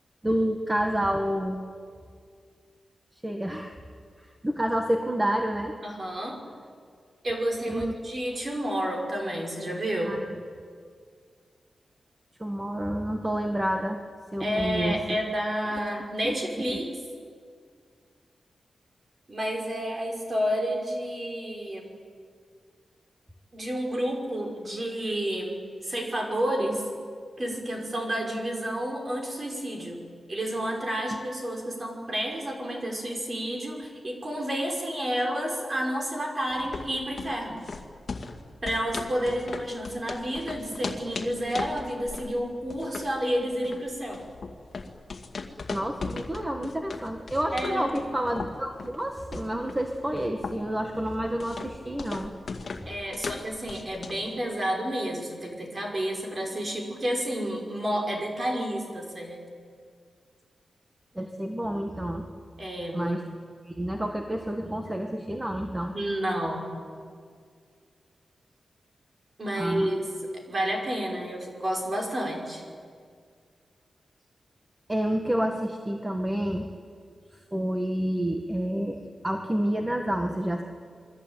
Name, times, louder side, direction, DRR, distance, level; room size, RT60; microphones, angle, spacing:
voice 1, 0.2-1.6 3.2-3.8 4.4-5.7 7.7-7.9 10.0-10.2 12.4-14.0 14.3-15.0 16.2-16.4 16.7-16.8 45.7-52.3 61.2-62.3 62.9-63.2 63.6-65.9 69.6-69.9 74.9-76.7 77.5-80.6, right 1 dB, 15° right, 3 dB, 1.7 m, -29 dB
voice 2, 5.8-6.4 7.2-10.2 14.4-16.9 19.3-21.9 23.5-26.8 27.4-30.0 30.3-37.6 38.6-44.2 47.5-48.0 52.9-59.4 62.6-63.1 65.9-66.7 69.4-72.6, equal, 30° right, 1 dB, 5.6 m, -30 dB
sound 1, 36.5-54.3, left 4 dB, 50° left, 2.2 m, -39 dB
28.0 x 22.5 x 9.1 m, 2.1 s
wide cardioid pair, 135°, 0 cm